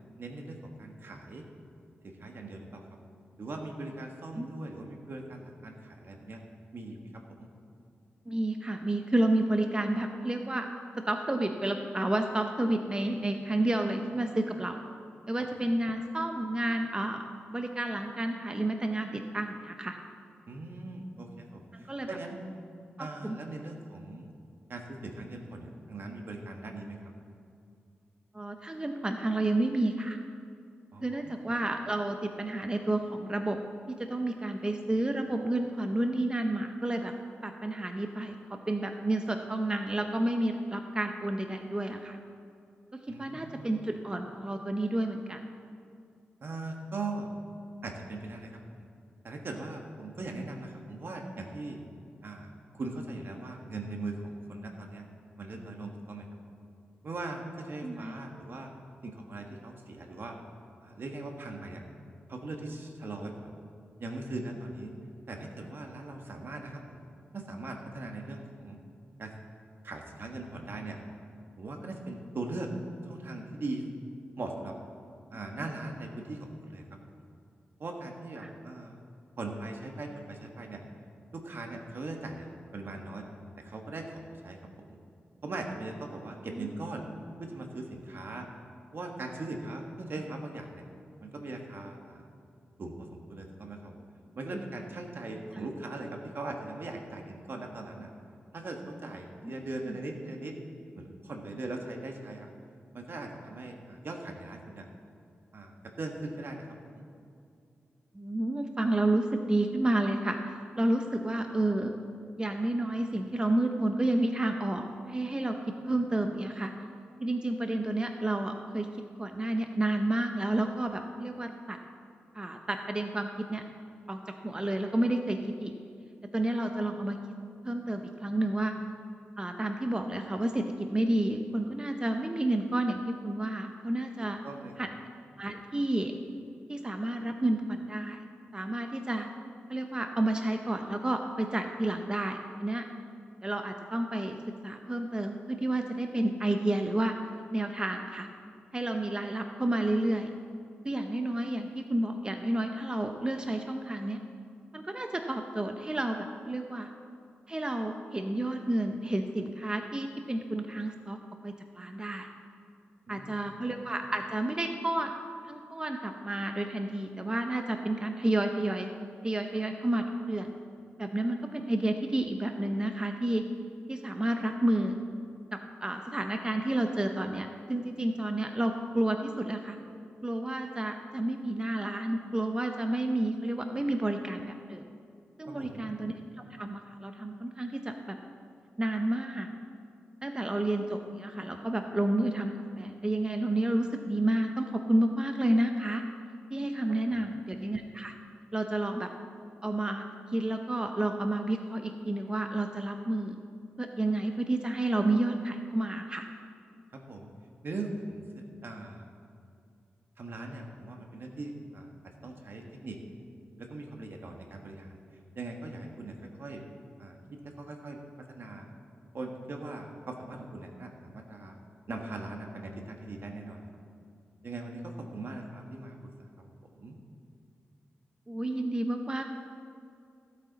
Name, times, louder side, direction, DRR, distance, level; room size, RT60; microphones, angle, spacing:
voice 1, 0.2-1.4 2.0-2.8 3.4-6.4 6.7-7.0 7.4-7.5 20.5-22.4 23.0-24.3 24.7-27.1 30.9-31.5 43.1-43.7 46.4-47.3 47.8-48.5 49.2-51.8 52.2-55.1 55.4-56.3 57.0-58.7 59.0-60.4 60.8-61.8 62.3-63.5 64.0-64.9 65.3-67.0 67.3-68.8 69.2-69.3 69.8-71.0 71.6-72.7 73.0-73.8 74.4-74.7 75.3-76.8 77.8-79.0 79.4-80.8 81.3-82.5 82.7-83.3 83.6-85.0 85.4-87.1 87.4-88.5 88.9-90.8 91.2-92.3 92.8-94.0 94.3-98.1 98.5-100.5 100.9-102.5 102.9-104.9 105.5-106.7 107.0-107.1 134.4-134.9 163.1-163.5 185.5-185.9 197.1-197.4 206.9-207.3 207.6-209.1 210.2-211.9 212.2-213.0 213.6-215.0 215.3-216.6 217.0-218.0 218.3-218.7 219.1-221.6 221.9-223.7 224.4-226.1 226.4-226.5 226.8-227.0, right 2 dB, 60° right, 2 dB, 1.5 m, -40 dB
voice 2, 8.3-10.7 11.0-14.8 15.3-17.2 17.5-20.0 21.7-22.1 23.0-23.4 28.3-30.2 31.0-33.6 33.9-37.1 37.4-42.2 42.9-45.4 57.8-58.2 75.6-75.7 78.4-78.5 86.5-86.7 94.5-94.6 95.6-95.7 99.4-99.6 99.9-100.0 108.1-110.4 110.8-112.0 112.4-116.7 117.2-118.9 119.2-121.8 122.3-123.6 124.1-124.2 124.4-125.7 126.3-127.2 127.6-128.7 129.4-130.6 130.9-134.4 134.8-134.9 135.4-136.1 136.7-138.2 138.5-139.3 139.7-142.9 143.4-144.4 144.6-147.1 147.5-148.3 148.7-150.3 150.8-154.2 154.7-156.9 157.5-161.2 161.4-162.3 163.1-165.1 165.4-168.9 169.2-170.5 171.0-173.4 173.9-175.0 175.5-179.8 180.2-184.4 184.7-184.9 185.4-186.1 186.6-188.2 188.8-189.5 190.2-196.0 196.5-198.1 198.5-199.1 199.6-203.4 203.8-206.3 228.3-229.2, right 1 dB, 20° right, 5 dB, 0.7 m, -30 dB
15.5 x 8.3 x 4.1 m, 2.4 s
cardioid pair, 70°, 4 cm